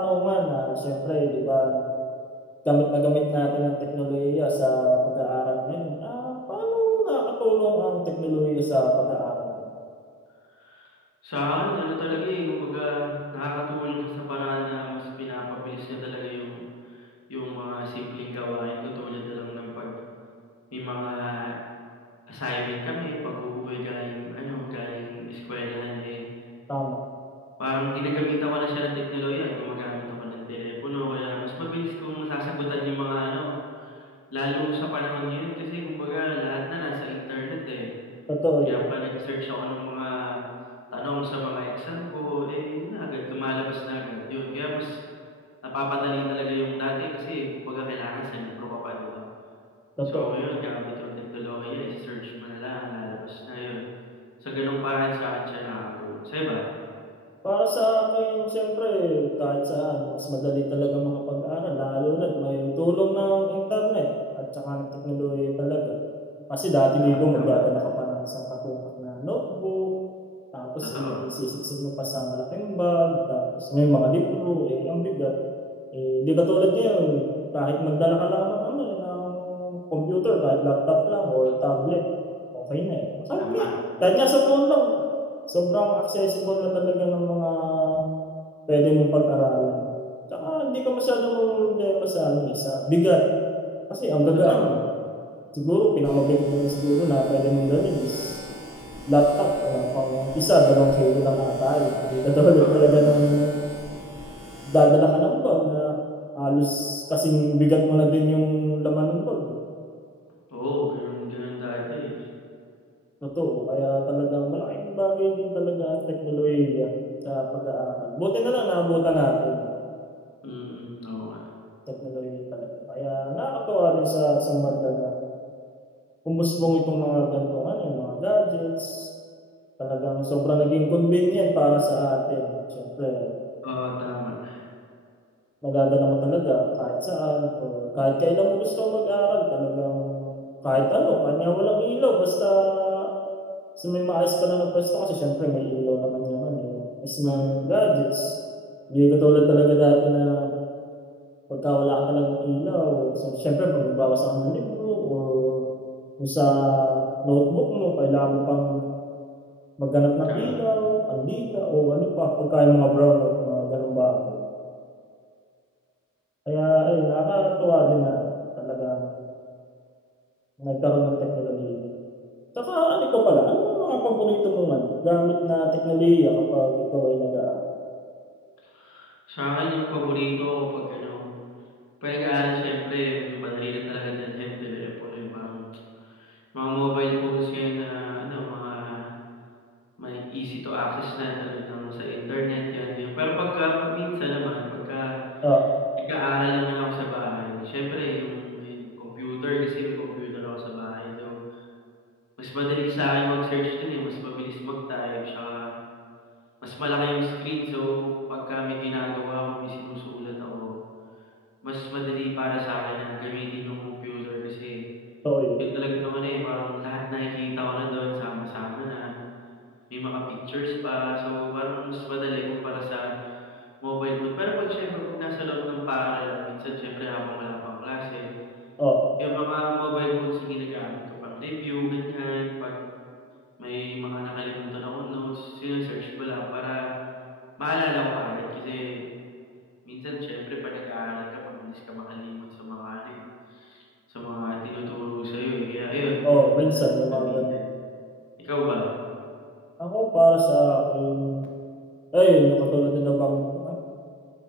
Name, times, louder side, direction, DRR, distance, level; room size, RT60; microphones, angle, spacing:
voice 1, 0.0-1.8 2.7-9.6 26.7-27.0 38.3-38.8 50.0-50.4 57.4-66.0 66.5-70.0 70.5-75.4 75.9-82.0 82.5-83.7 84.0-85.1 85.5-88.1 88.7-89.9 90.3-93.2 93.9-94.8 95.5-98.4 99.1-103.6 104.6-106.0 106.3-109.6 113.2-116.9 117.2-119.7 121.9-125.2 126.3-129.1 129.8-133.4 135.6-143.1 143.8-148.4 148.9-150.5 151.5-155.7 156.2-158.8 159.8-164.4 166.5-168.3 168.6-169.2 170.6-171.9 172.6-177.7 195.4-195.7 215.2-215.6 228.8-229.1 246.2-247.5 249.8-251.5 252.1-253.7, right 1 dB, 5° left, -1 dB, 0.6 m, -22 dB
voice 2, 11.2-16.6 16.9-19.9 20.7-21.5 22.3-26.3 27.6-33.9 34.3-37.9 38.6-40.4 40.9-45.0 45.6-49.2 50.1-53.8 54.4-56.7 67.0-67.6 70.8-71.2 83.4-83.7 94.5-94.8 102.5-103.3 110.5-112.3 120.4-121.4 133.6-134.6 147.2-147.7 160.3-160.6 178.7-181.3 182.0-185.7 186.1-189.1 190.0-195.4 196.1-201.4 202.4-205.7 206.6-210.8 211.6-214.8 215.6-219.2 219.9-223.4 223.8-228.3 229.2-232.8 233.6-236.9 237.6-239.1 239.8-243.2 243.6-243.8 244.1-246.8 247.1-247.6 248.4-248.9, left 1 dB, 90° left, -2 dB, 1.4 m, -30 dB
sound 1, 96.0-104.8, left 1 dB, 15° right, 1.7 m, -40 dB
7.2 x 7.0 x 2.6 m, 2.2 s
head